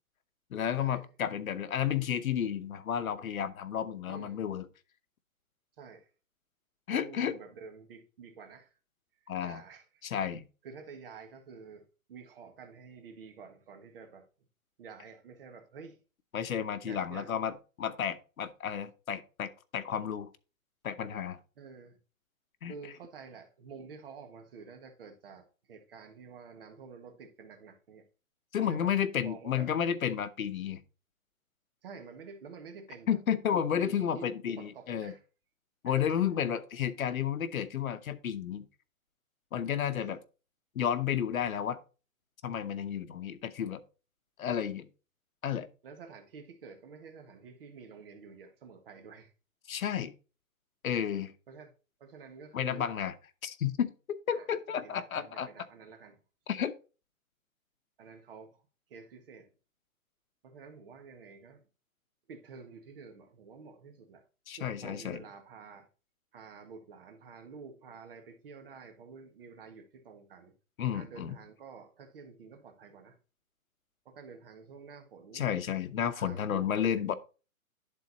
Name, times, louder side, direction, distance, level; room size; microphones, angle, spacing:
voice 1, 0.5-4.6 6.9-7.4 9.3-9.6 10.0-10.4 16.3-20.3 20.8-21.4 22.6-22.7 28.5-30.8 33.1-35.1 35.8-38.7 39.5-40.2 40.7-41.8 42.4-43.8 44.4-44.9 45.4-45.7 49.7-50.1 50.8-51.3 52.5-53.1 53.4-55.5 56.5-56.7 64.5-65.2 70.8-71.3 75.3-77.2, left 9 dB, 75° left, 1.0 m, -32 dB
voice 2, 4.0-4.4 5.8-6.1 6.9-8.7 9.4-10.0 10.6-14.2 14.8-16.0 16.8-17.3 21.6-22.0 22.7-28.1 28.6-28.9 29.2-29.7 31.8-33.2 33.5-34.3 34.6-35.2 35.8-36.2 39.7-40.1 45.8-49.3 51.5-51.7 52.0-52.9 54.3-54.5 54.8-56.2 58.0-58.6 58.9-59.5 60.4-61.7 62.3-64.2 64.6-65.9 66.3-70.5 70.9-73.2 74.0-75.4 76.1-77.2, right 5 dB, 40° right, 1.7 m, -49 dB
11.0 x 3.9 x 4.1 m
hypercardioid pair, 165°, 42 cm